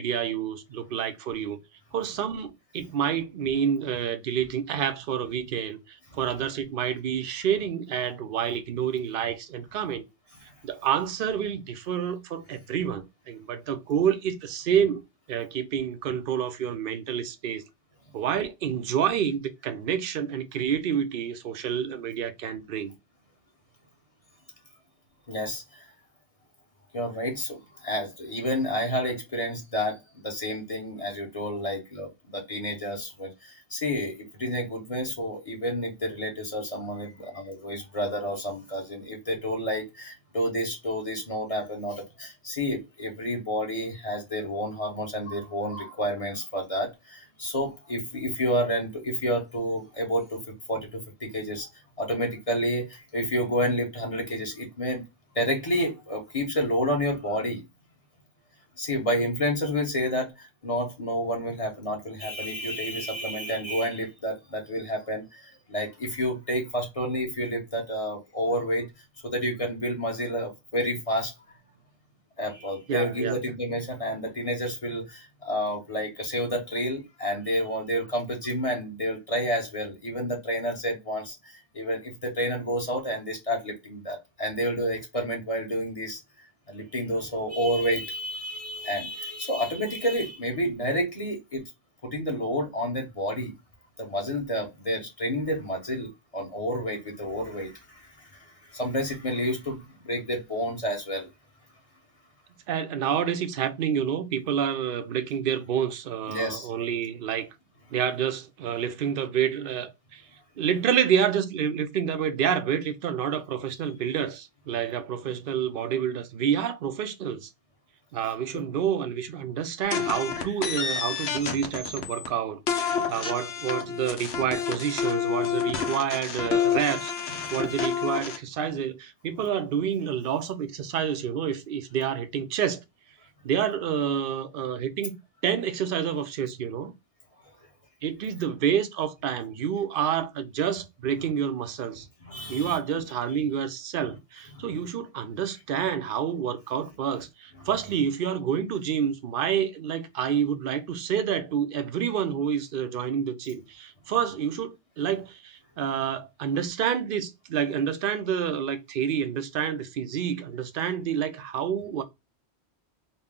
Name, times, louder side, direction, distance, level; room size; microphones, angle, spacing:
voice 1, 0.0-1.6 1.9-10.0 10.6-15.0 15.3-17.6 18.1-22.9 72.9-73.4 102.7-107.5 107.9-110.2 110.6-117.5 118.1-132.8 133.4-135.2 135.4-136.9 138.0-142.1 142.5-162.0, right 8 dB, 60° right, 0.8 m, -28 dB
voice 2, 25.3-25.9 26.9-50.4 50.7-51.7 52.0-55.0 55.3-57.6 58.8-68.9 69.2-71.3 72.4-86.2 86.7-91.6 92.0-93.5 94.0-101.3 106.3-106.7 118.5-118.6 122.9-123.1 127.4-127.7 142.2-143.0 144.5-144.7, equal, 35° left, 1.2 m, -30 dB
sound 1, 119.9-122.3 122.7-128.4, left 7 dB, 75° left, 1.1 m, -29 dB
4.1 x 2.2 x 3.6 m
omnidirectional pair, 1.1 m